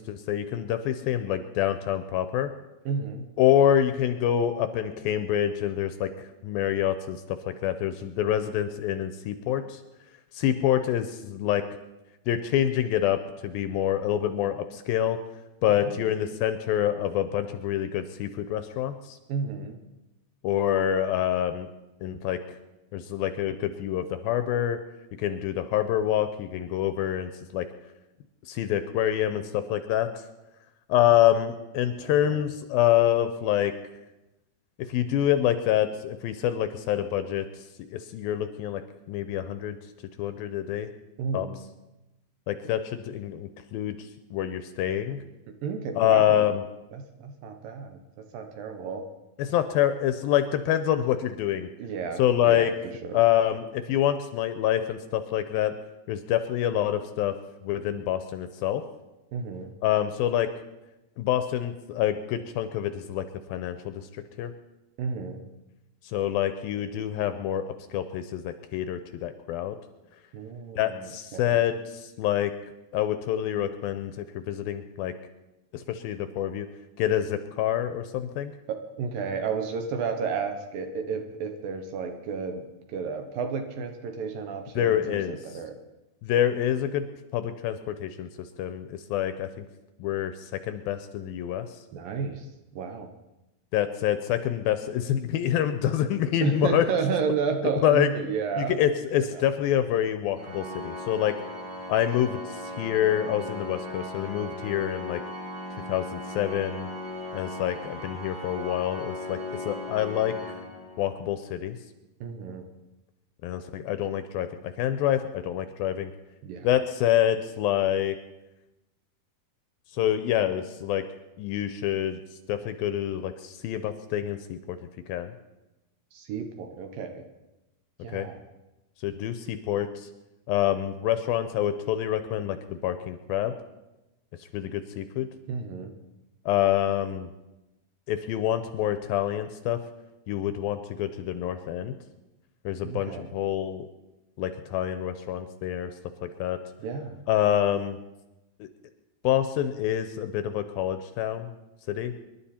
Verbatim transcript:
to say you can definitely stay in like downtown proper, mm-hmm. or you can go up in Cambridge and there's like Marriott's and stuff like that. There's the Residence Inn in Seaport. Seaport is like, they're changing it up to be more, a little bit more upscale, but you're in the center of a bunch of really good seafood restaurants. Mm-hmm. Or um, in like, there's like a good view of the harbor. You can do the harbor walk. You can go over and like see the aquarium and stuff like that. Um, in terms of like, if you do it like that, if we set like aside a budget, you're looking at like maybe a hundred to two hundred a day mm-hmm. tops. Like that should include where you're staying. Okay. Um, that's that's not bad. That's not terrible. It's not terrible. It's like depends on what you're doing. Yeah. So like, yeah, sure. um, if you want nightlife and stuff like that, there's definitely a lot of stuff within Boston itself. Mm-hmm. Um, so like, Boston, a good chunk of it is like the financial district here. Mm-hmm. So like, you do have more upscale places that cater to that crowd. Mm-hmm. That said, like, I would totally recommend if you're visiting, like, especially the four of you, get a zip car or something. Uh, okay, I was just about to ask if if there's like good good uh, public transportation options. There is. There is a good public transportation system. It's like, I think we're second best in the U S. Nice. Wow. That said, second best isn't mean doesn't mean much. No. Like, yeah. You can, it's it's definitely a very walkable city. So like, I moved here. I was in the West Coast, so I moved here in like two thousand seven, and it's like I've been here for a while. It's like it's a I like walkable cities, mm-hmm. and it's like I don't like driving. I can drive. I don't like driving. Yeah. That said, like, so yeah, it's like you should definitely go to like see about staying in Seaport if you can. Seaport, okay. Okay, yeah. So do Seaport. Um, restaurants, I would totally recommend like the Barking Crab. It's really good seafood. Mm-hmm. Um, if you want more Italian stuff, you would want to go to the North End. There's a bunch okay. of whole like Italian restaurants there, stuff like that. Yeah. Um, Boston is a bit of a college town city.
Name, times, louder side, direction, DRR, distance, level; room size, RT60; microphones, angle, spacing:
voice 1, 0.0-2.5 3.4-6.1 6.4-9.8 10.3-11.7 12.3-15.2 15.6-19.2 20.4-21.7 22.0-22.4 22.9-24.8 25.2-27.7 28.4-30.2 30.9-33.7 34.8-38.8 39.1-39.8 40.2-40.9 41.3-41.5 42.5-45.2 46.0-46.6 49.4-51.7 52.2-52.7 53.1-55.7 56.1-57.4 57.6-58.8 59.8-60.5 61.2-64.5 66.0-69.8 70.8-72.5 72.9-75.1 75.7-76.7 77.0-78.5 84.8-85.4 86.2-87.1 87.3-89.7 90.0-91.7 93.7-96.9 97.8-98.1 98.6-101.4 101.9-105.2 105.9-106.9 107.3-110.4 111.0-111.8 113.4-116.1 116.6-118.2 119.9-121.1 121.4-122.2 122.5-124.8 125.1-125.3 128.1-128.3 129.0-130.1 130.5-133.5 134.5-135.3 136.5-137.3 138.1-139.8 140.3-141.9 142.7-143.9 144.4-145.9 146.2-146.6 147.3-148.0 148.6-148.7 149.2-151.5 151.9-152.1, left 11 dB, 80° left, 10 dB, 2.3 m, -26 dB
voice 2, 2.9-3.3 15.9-16.0 19.3-19.8 32.0-32.5 41.2-41.6 45.6-46.5 46.9-48.0 48.3-49.0 51.8-52.7 53.0-53.2 59.3-59.7 65.0-65.4 70.3-71.6 78.7-85.8 91.9-92.5 92.8-93.1 96.4-98.8 99.3-99.5 112.2-112.7 116.4-116.7 126.1-127.2 128.0-128.4 135.5-135.9 142.8-143.3 146.8-147.2, right 5 dB, 70° right, 6 dB, 2.6 m, -32 dB
Organ, 100.4-111.3, left 1 dB, 30° right, 2.4 m, -38 dB
25.5 x 11.5 x 4.3 m, 0.99 s
omnidirectional pair, 4.6 m